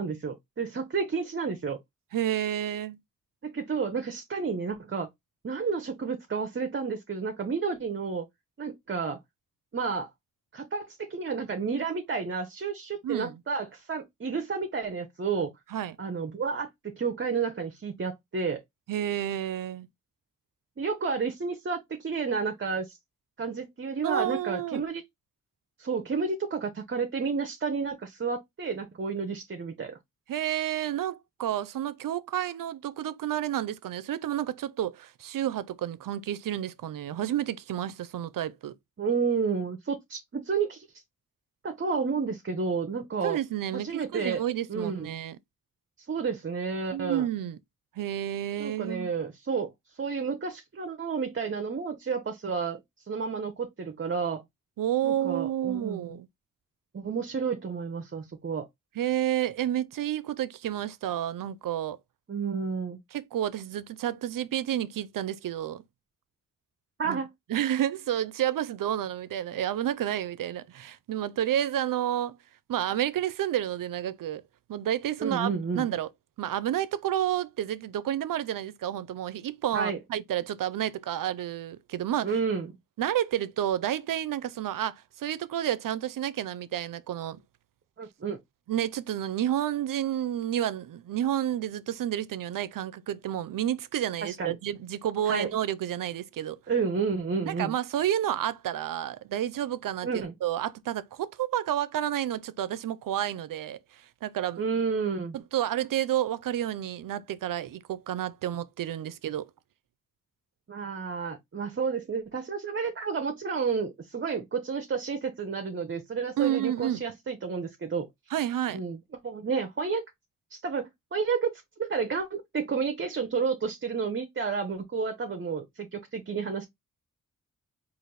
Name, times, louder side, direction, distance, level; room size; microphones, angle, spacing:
voice 1, 0.0-1.8 3.4-5.1 5.4-8.2 8.6-9.2 9.7-10.1 10.5-15.5 16.0-18.6 20.8-23.0 23.4-25.0 25.8-30.0 39.0-40.9 41.6-43.4 43.7-44.4 44.7-45.1 46.1-47.3 48.6-49.7 50.0-52.8 53.1-54.4 55.0-56.2 56.9-58.6 62.3-63.0 67.0-67.3 75.2-75.9 79.7-80.0 82.2-82.7 88.0-88.4 94.2-94.5 95.3-95.5 96.7-97.7 100.0-100.3 104.6-105.4 110.7-118.1 118.7-119.0 119.2-120.0 120.5-121.5 121.8-126.6, right 5 dB, 35° right, 0.7 m, -31 dB
voice 2, 2.1-3.0 13.0-13.4 15.7-16.0 18.9-19.9 24.0-24.8 30.3-38.8 43.2-45.4 46.9-47.6 48.0-49.1 54.8-56.3 59.0-62.0 63.1-65.8 67.0-67.2 67.5-72.4 72.7-74.4 74.7-76.1 76.4-82.3 83.0-87.4 88.7-96.6 97.4-103.8 104.2-104.6 105.3-109.5 116.4-117.1 118.3-118.8, right 11 dB, 75° right, 0.5 m, -30 dB
4.0 x 2.5 x 3.1 m
cardioid pair, 70°, 33 cm